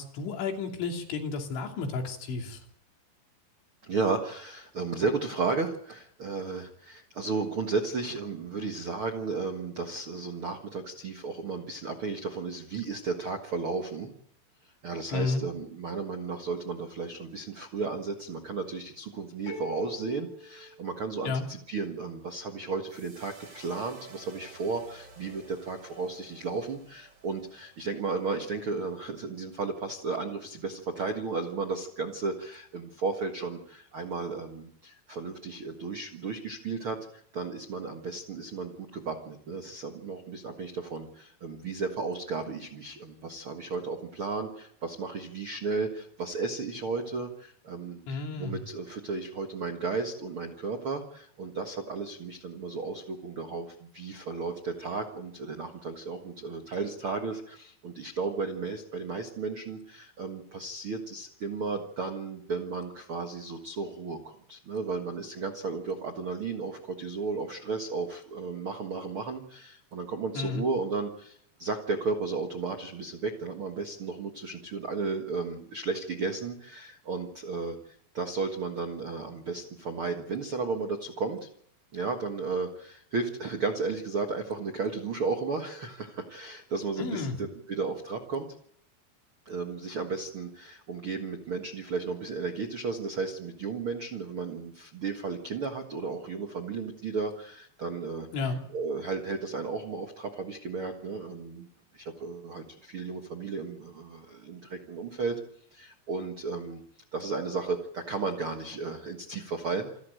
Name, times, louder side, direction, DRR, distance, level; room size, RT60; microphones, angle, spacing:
voice 1, 0.0-2.7 15.1-15.4 21.3-21.4 48.1-48.6 70.4-70.6 87.0-87.4 98.3-98.6, left 4 dB, 90° left, 3 dB, 5.2 m, -32 dB
voice 2, 3.8-14.1 14.8-81.5 81.9-88.5 89.4-101.7 101.9-105.4 105.7-106.8 107.1-110.0, right 4 dB, 65° right, 4 dB, 1.3 m, -34 dB
sound 1, 19.5-21.5, right 1 dB, 50° left, 8.3 m, -44 dB
sound 2, 22.9-29.2, right 4 dB, 30° right, 4.9 m, -53 dB
27.5 x 13.0 x 9.2 m, 0.70 s
omnidirectional pair, 5.2 m